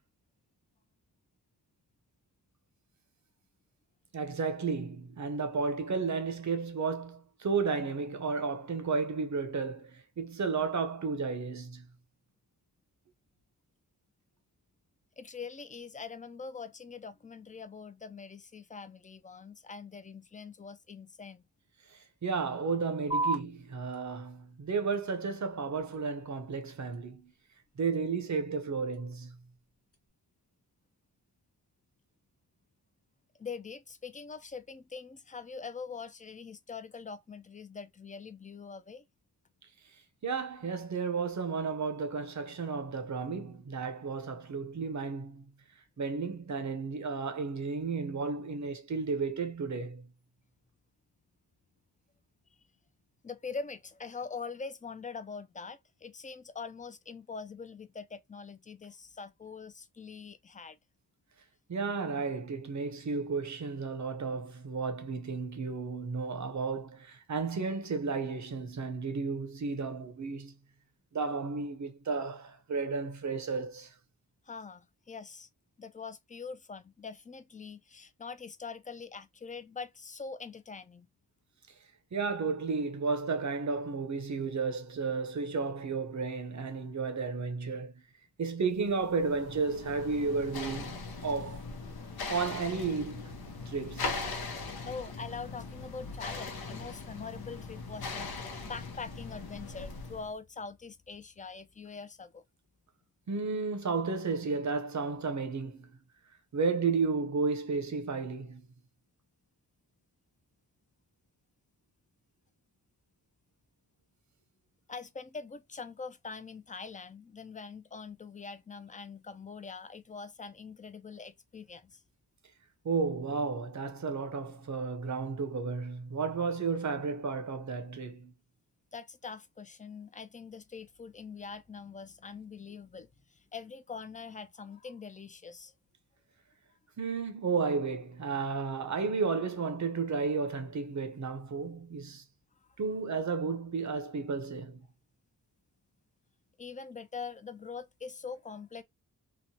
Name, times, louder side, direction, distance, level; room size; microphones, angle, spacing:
voice 1, 4.1-11.9 21.9-27.3 27.8-29.3 40.2-45.5 46.0-50.1 61.7-70.6 71.1-73.9 82.1-88.0 88.4-91.6 92.3-93.3 93.7-94.2 103.3-106.0 106.5-108.7 122.8-128.3 137.0-142.2 142.8-144.8, right 4 dB, 50° right, 0.7 m, -33 dB
voice 2, 15.2-21.4 33.4-39.0 53.2-60.8 74.4-75.5 75.8-81.1 94.8-102.4 114.9-122.0 128.9-135.7 142.6-143.0 146.6-148.8, left 5 dB, 20° left, 0.4 m, -43 dB
sound 1, 23.1-30.1, right 2 dB, 40° left, 1.1 m, -41 dB
sound 2, 88.9-100.4, left 4 dB, 75° left, 0.8 m, -40 dB
3.0 x 2.1 x 2.7 m
cardioid pair, 65°, 36 cm